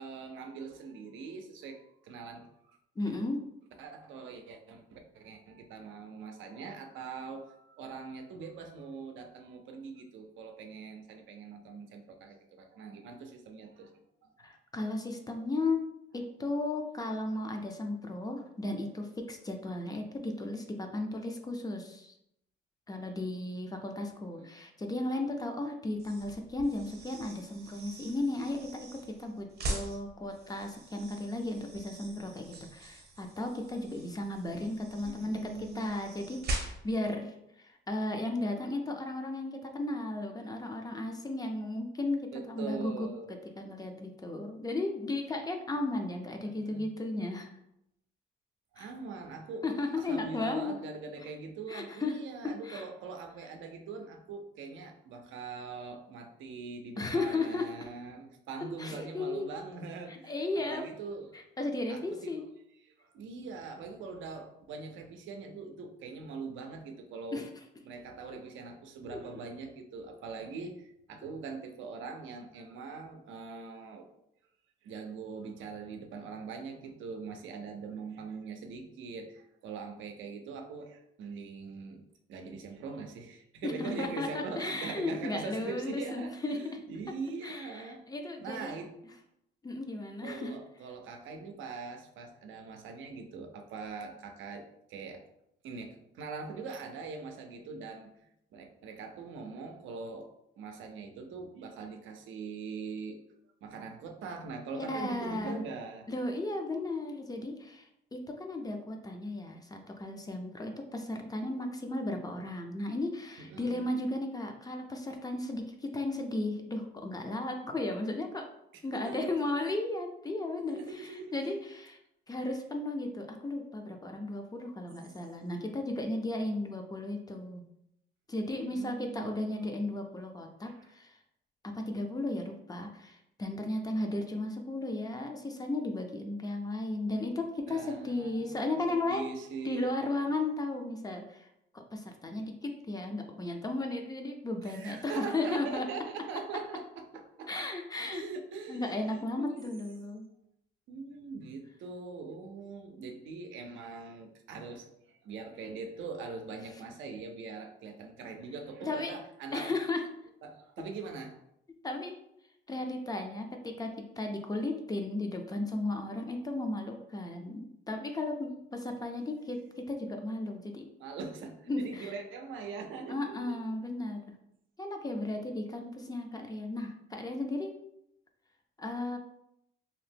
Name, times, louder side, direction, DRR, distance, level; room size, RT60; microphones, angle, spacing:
voice 1, 0.0-2.8 3.8-13.9 14.2-14.3 24.4-24.5 35.0-35.9 42.3-43.4 46.4-46.9 48.7-49.6 50.0-61.4 61.9-62.4 62.8-67.4 67.8-74.1 74.8-82.0 82.3-88.0 88.4-88.9 90.2-95.2 95.6-98.3 98.5-100.3 100.6-103.2 103.6-106.1 113.4-113.9 118.7-119.3 120.7-121.3 128.7-129.7 130.7-130.9 137.7-140.3 144.6-147.5 148.1-149.7 150.9-159.7 160.4-161.4 171.0-173.6 175.4-176.1, right 4 dB, 80° right, 4 dB, 0.5 m, -42 dB
voice 2, 3.0-3.5 14.4-15.8 16.1-22.1 22.9-28.9 29.2-43.1 43.6-47.5 48.8-48.9 49.6-50.8 51.7-52.2 52.4-52.8 57.0-57.7 58.8-59.5 60.1-60.8 61.3-62.4 67.3-67.5 83.6-86.8 87.4-88.7 89.6-90.5 104.7-105.6 106.1-118.5 118.8-122.0 122.3-127.6 128.3-131.2 131.7-139.4 139.6-141.5 141.7-145.8 147.5-148.2 148.7-150.3 158.8-159.2 159.5-160.0 161.8-162.2 162.7-163.9 164.2-170.9 171.7-172.1 173.1-174.2 174.8-177.7 178.8-179.2, left 2 dB, 20° left, 4 dB, 0.4 m, -35 dB
Mouche écrasée, 25.9-37.1, right 1 dB, 55° right, 0.8 m, -42 dB
2.8 x 2.0 x 3.3 m, 0.79 s
cardioid pair, 90°, 20 cm